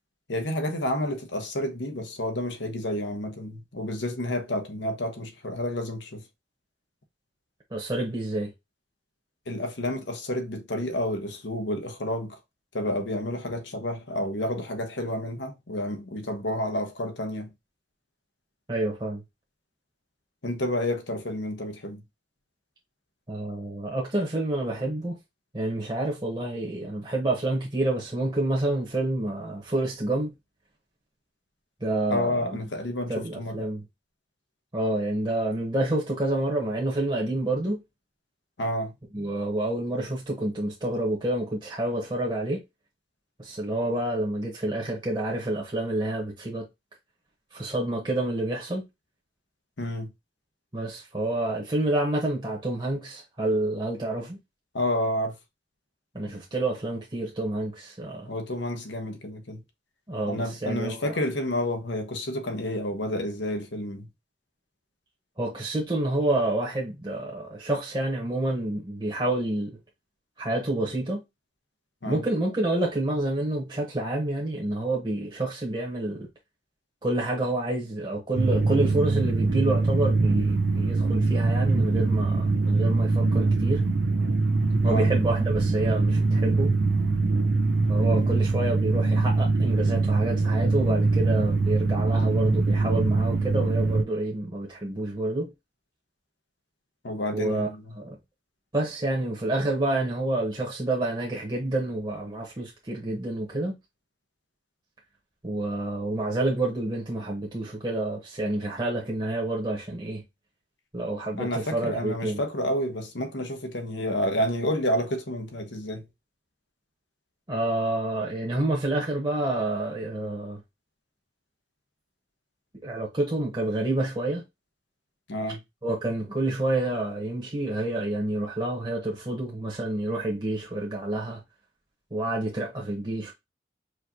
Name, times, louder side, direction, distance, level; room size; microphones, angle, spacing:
voice 1, 0.3-6.2 9.5-12.4 12.7-17.5 20.4-22.0 32.1-33.6 38.6-38.9 49.8-50.1 54.7-55.3 58.3-59.6 60.3-64.1 72.0-72.2 84.8-85.1 97.0-97.9 111.4-116.0 125.3-125.6, left 1 dB, 80° left, 1.1 m, -30 dB
voice 2, 7.7-8.5 18.7-19.2 23.3-25.2 25.5-30.3 31.8-32.6 33.1-33.8 34.7-37.8 39.1-42.6 43.4-46.7 47.5-48.8 50.7-54.4 56.1-58.3 60.1-61.2 65.4-69.8 70.4-71.2 72.0-76.3 77.0-83.9 84.8-86.8 87.9-95.5 97.3-97.7 97.9-98.2 98.7-103.7 105.4-110.2 110.9-112.4 117.5-120.6 122.8-124.4 125.8-131.4 132.1-133.3, right 1 dB, 25° right, 1.1 m, -28 dB
sound 1, 78.4-94.0, right 3 dB, 80° right, 0.6 m, -23 dB
4.7 x 3.0 x 2.8 m
head